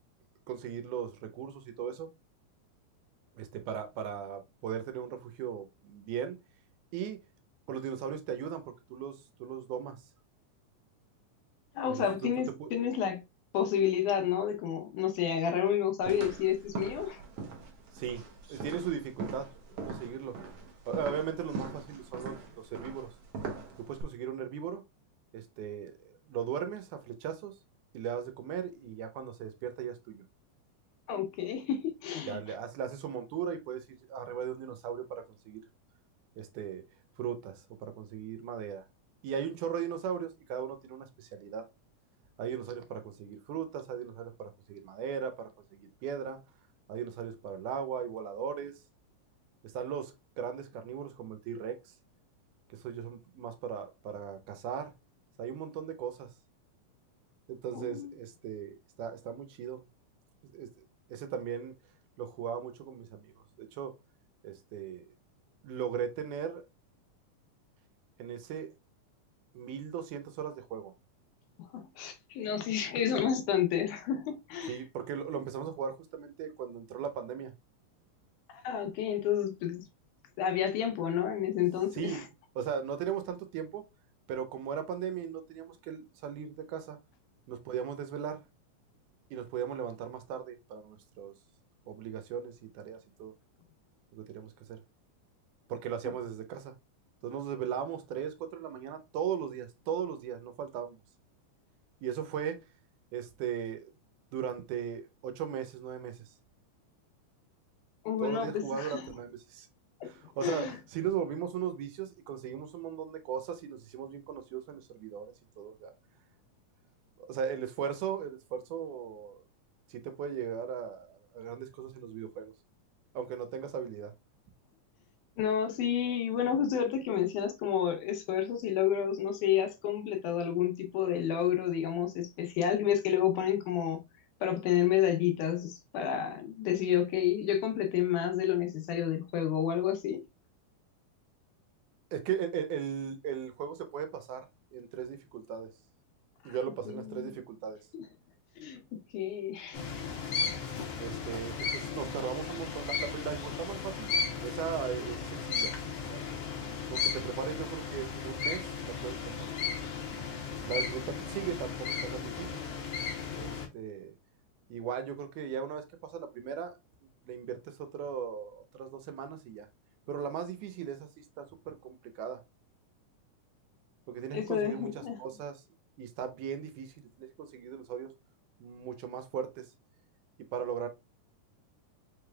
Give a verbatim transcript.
conseguir los recursos y todo eso este, para, para poder tener un refugio bien. Y pues, los dinosaurios te ayudan porque tú los, tú los domas. Ah, o sea, tienes, tú, tú, tienes la posibilidad, ¿no? De como, no sé, agarrar un dinosaurio y decir, ¿este es mío? Sí, tiene su dificultad conseguirlo. Obviamente los más fáciles son los, los herbívoros. Tú puedes conseguir un herbívoro, este, lo duermes a flechazos y le das de comer y ya cuando se despierta ya es tuyo. Ok. Ya le, le haces su montura y puedes ir arriba de un dinosaurio para conseguir este, frutas o para conseguir madera. Y hay un chorro de dinosaurios y cada uno tiene una especialidad. Hay dinosaurios para conseguir frutas, hay dinosaurios para conseguir madera, para conseguir piedra, hay dinosaurios para el agua, hay voladores. Están los grandes carnívoros como el T-Rex, que esos ya son más para, para cazar. O sea, hay un montón de cosas. Entonces, uh-huh. este, está, está muy chido. Este, ese también lo jugaba mucho con mis amigos. De hecho, este, logré tener en ese mil doscientas horas de juego. No, sí, sí, son bastantes. Sí, porque lo, lo empezamos a jugar justamente cuando entró la pandemia. Ah, ok, entonces pues había tiempo, ¿no? En ese entonces. Sí, o sea, no teníamos tanto tiempo, pero como era pandemia y no teníamos que salir de casa, nos podíamos desvelar y nos podíamos levantar más tarde para nuestras obligaciones y tareas y todo lo que teníamos que hacer. Porque lo hacíamos desde casa. Entonces nos desvelábamos tres, cuatro de la mañana todos los días, todos los días, no faltábamos. Y eso fue este, durante ocho meses, nueve meses. Bueno, todos los días jugaba durante nueve meses. O sea, sí nos volvimos unos vicios y conseguimos un montón de cosas y nos hicimos bien conocidos en los servidores y todo. O sea, o sea el esfuerzo, el esfuerzo sí te puede llegar a, a grandes cosas en los videojuegos, aunque no tengas habilidad. No, sí, bueno, justo ahorita que mencionas como esfuerzos y logros, no sé, ¿has completado algún tipo de logro, digamos, especial? Ves que luego ponen como para obtener medallitas, para decir, ok, yo completé más de lo necesario del juego o algo así. Es que el, el, el juego se puede pasar en tres dificultades. Yo lo pasé en las tres dificultades. Ok. Este, entonces nos tardamos un montón. La, la, la dificultad más fácil, esa es sencilla. Porque te prepares, yo creo que en un mes la puedes pasar. La dificultad que sigue tampoco está tan difícil. Este, igual yo creo que ya una vez que pasas la primera, le inviertes otro, otras dos semanas y ya. Pero la más difícil, esa sí está súper complicada. Porque tienes que conseguir muchas cosas y está bien difícil. Tienes que conseguir dinosaurios mucho más fuertes. Y para lograr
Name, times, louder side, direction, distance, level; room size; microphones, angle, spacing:
voice 1, 0.5-2.1 3.4-6.4 6.9-7.2 7.7-10.0 11.9-12.0 12.6-12.7 17.9-18.2 18.5-19.5 19.9-20.4 20.9-23.1 23.8-24.8 25.3-27.5 27.9-30.2 32.3-35.6 36.4-36.8 37.2-38.9 39.2-41.7 42.4-46.4 46.9-48.8 49.6-51.9 52.7-54.9 55.4-56.3 57.5-59.8 60.4-60.7 61.1-61.8 62.2-63.3 63.6-63.9 64.4-65.1 65.6-66.6 68.2-68.7 69.5-70.9 74.7-77.5 81.9-82.3 82.6-83.8 84.3-87.0 87.5-88.4 89.3-91.3 91.9-93.3 94.1-94.5 95.7-96.7 97.2-101.0 102.0-102.6 103.1-103.9 104.3-106.2 108.2-109.7 110.0-115.9 117.2-119.4 119.9-122.5 123.1-124.1 142.1-144.5 144.7-145.7 146.5-147.8 151.0-154.1 154.4-155.7 156.1-156.3 156.9-159.5 160.6-162.6 163.3-164.1 164.7-166.8 167.3-169.7 170.1-172.4 174.1-175.6 176.0-178.1 178.6-179.7 180.5-180.9, right 8 dB, 90° right, 2.2 m, -38 dB
voice 2, 11.8-13.2 13.5-17.2 31.1-32.4 57.7-58.1 71.7-74.8 78.5-79.9 80.4-82.2 108.0-109.1 110.0-110.1 110.4-110.8 125.4-134.0 134.4-140.2 146.9-147.4 147.9-148.0 148.6-148.8 149.1-149.8 174.3-175.2, left 9 dB, 85° left, 2.4 m, -30 dB
sound 1, 16.0-24.0, right 4 dB, 75° right, 1.4 m, -41 dB
sound 2, 149.7-163.7, left 5 dB, 70° left, 1.6 m, -35 dB
5.4 x 3.2 x 2.2 m
omnidirectional pair, 3.5 m